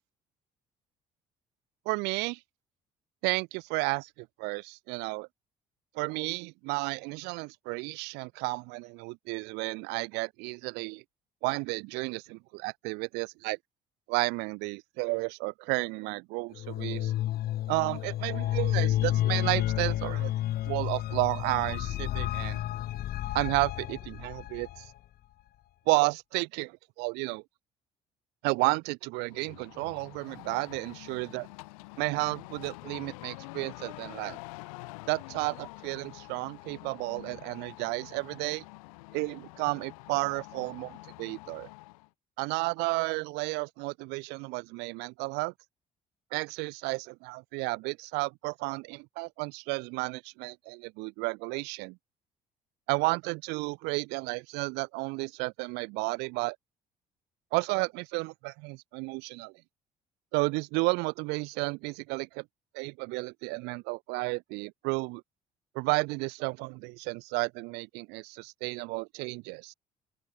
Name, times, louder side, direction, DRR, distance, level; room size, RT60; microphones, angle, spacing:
voice 1, 1.9-2.4 3.2-5.3 6.0-11.0 11.4-13.6 14.1-17.1 17.7-20.3 20.7-22.6 23.3-24.9 25.9-27.4 28.4-31.5 32.0-34.4 35.1-38.6 39.1-41.7 42.4-45.5 46.3-52.0 52.9-56.6 57.5-59.5 60.3-62.4 62.7-65.2 65.7-69.7, right 27 dB, 65° right, 2.2 m, -32 dB
sound 1, 16.6-24.9, left 13 dB, 55° left, 4.2 m, -31 dB
sound 2, 29.3-42.1, left 26 dB, 75° left, 6.3 m, -47 dB
open air
figure-of-eight pair, 55°, 18 cm